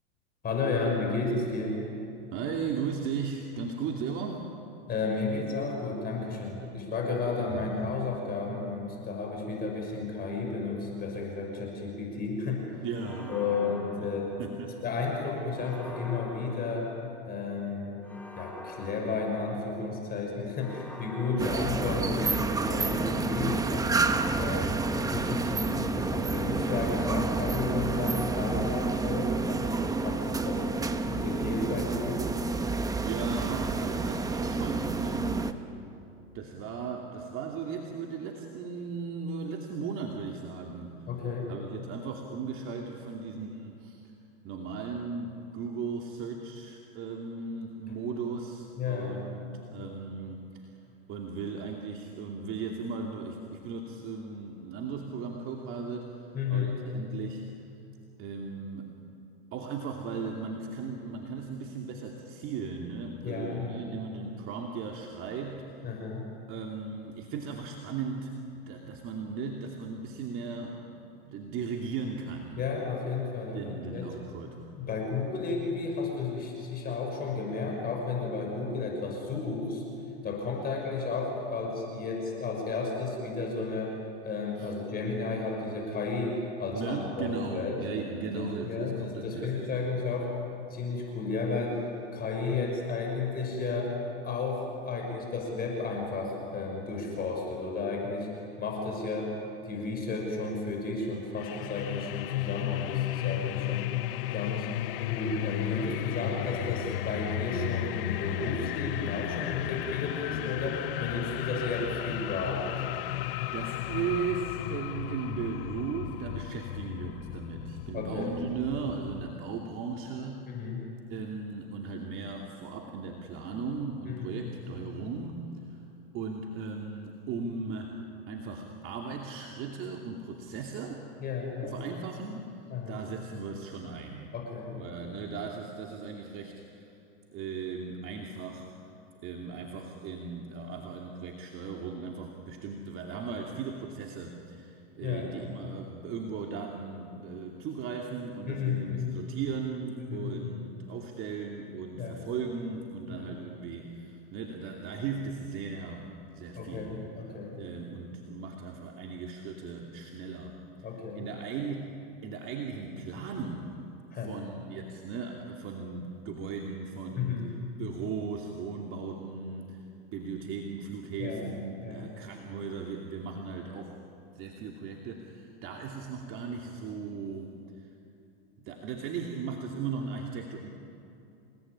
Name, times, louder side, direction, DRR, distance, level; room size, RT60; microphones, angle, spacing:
voice 1, 0.4-1.8 4.9-12.9 13.3-14.4 14.6-16.9 17.3-18.1 18.4-24.0 24.4-30.7 31.1-32.3 41.1-41.8 48.8-49.1 49.7-49.8 56.3-56.8 63.2-64.2 65.8-66.3 72.6-74.1 74.8-79.8 80.2-84.0 84.2-87.8 88.3-90.3 90.7-94.0 94.2-103.9 104.3-104.7 105.0-112.8 117.9-118.7 120.5-120.8 124.1-124.7 131.2-131.8 132.7-133.0 134.3-135.2 145.0-145.3 148.5-149.2 150.1-150.7 152.0-152.2 153.1-153.3 156.5-157.6 160.8-161.3 164.1-164.3 167.2-167.5 171.2-171.5 171.8-172.1, left 4 dB, 30° left, 1 dB, 6.3 m, -33 dB
voice 2, 2.3-4.5 7.5-7.6 12.8-14.1 14.4-14.7 21.3-21.5 33.0-35.6 36.3-41.1 41.5-44.1 44.4-50.7 51.1-57.5 58.2-58.9 59.5-65.9 66.5-70.8 71.2-72.6 73.5-74.6 84.6-84.7 86.7-89.5 89.8-89.9 113.5-120.4 121.1-125.8 126.1-127.9 128.3-131.0 131.6-134.3 134.7-137.0 137.3-138.7 139.2-157.0 157.6-160.6 161.1-161.9 162.2-163.8 164.1-167.4 167.8-169.8 170.1-174.0 174.3-177.5 178.6-180.7, right 5 dB, 45° right, 1 dB, 2.7 m, -37 dB
sound 1, 13.0-14.9 15.5-17.3 18.0-19.9 20.6-22.4, left 2 dB, 5° left, 4.6 m, -46 dB
sound 2, 21.4-35.5, right 3 dB, 10° right, 1.3 m, -29 dB
sound 3, 101.4-119.3, left 16 dB, 65° left, 0.8 m, -34 dB
29.0 x 19.0 x 9.9 m, 2.8 s
hypercardioid pair, 110°, 30 cm